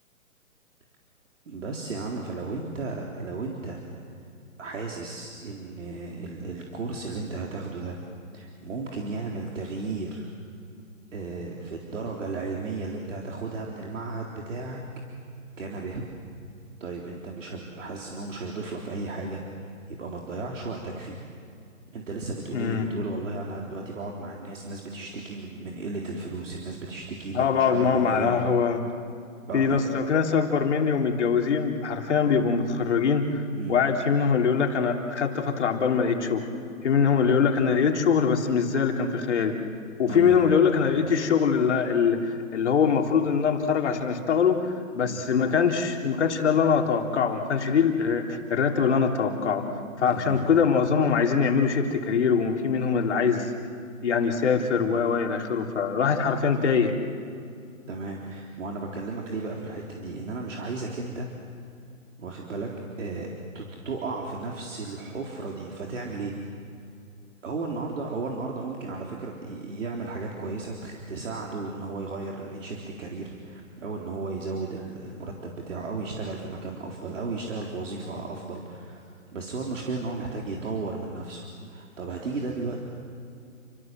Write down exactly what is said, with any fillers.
بس يا عم، فلو انت لو انت حاسس ان ال- الكورس اللي انت هتاخده ده ممكن يعمل تغيير آه، في الدرجة العلمية اللي انت هتاخدها من المعهد بتاعك، كان به. طيب انت مش هت- حاسس ان هو مش هيضيف لك اي حاجة، يبقى ما تضيعش وقتك فيه. انت لسه بتقول ايه؟ بتقول امم. والله انا دلوقتي بقعد مع الناس، الناس بتشتكي من من قلة الفلوس، الناس بتشتكي اه، من مش بقعد عارف معاهم من على ايه. القهوة. في اه. ناس في ناس أكبر مني ومتجوزين حرفيا بيبقوا متخرجين، وقاعد في منهم اللي يقول لك أنا خدت فترة عبال ما لقيت شغل. في منهم اللي يقول لك أنا لقيت شغل بس مش زي اللي كان في خيالي. وفي منهم اللي ايوه. يقول لك أنا لقيت الشغل اللي, اللي اللي هو المفروض إن أنا متخرج عشان أشتغله، بس ما كانش ما كانش ده اللي أنا أتوقعه، ما كانش دي ال- الراتب اللي أنا أتوقعه. فعشان كده ايوه. معظمهم عايزين يعملوا شيفت كارير، وفي منهم اللي عايز يعني يسافر و و إلى آخره. فالواحد حرفيا تايه. تمام. ما انا بكلمك ليه بقى في الحتة دي، ان انا مش عايزك انت واخد بالك آه تت- تقع في نفس الحفرة دي، فتعمل ايه؟ هو النهارده هو النهارده ممكن على فكرة ي- يعمل حاجات كويسة تخ- تساعده ان هو يغير يشفت الكارير، او ان هو يزود ال- المرتب بتاعه، او يشتغل في مكان افضل، او يشتغل في وظيفة افضل. بس هو المشكلة ان هو محتاج يطور من نفسه. طب هتيجي ده دلوقتي؟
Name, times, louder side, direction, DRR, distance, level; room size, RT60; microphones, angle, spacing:
voice 1, 1.5-3.8 4.6-8.0 8.3-10.3 11.1-14.8 15.6-16.0 16.8-21.2 21.9-28.3 29.5-29.8 33.6-33.8 40.0-40.4 45.0-45.2 50.1-50.4 54.8-55.0 57.9-61.3 62.2-62.7 63.0-63.3 63.5-66.6 67.4-79.0 79.3-82.8, right 3 dB, 60° right, -1 dB, 3.9 m, -34 dB
voice 2, 22.5-22.8 27.4-28.8 29.5-36.5 36.8-39.6 40.0-49.7 50.0-53.5 54.0-57.0, left 6 dB, 55° left, 2 dB, 3.4 m, -23 dB
29.5 x 26.0 x 7.6 m, 2.4 s
hypercardioid pair, 155°, 42 cm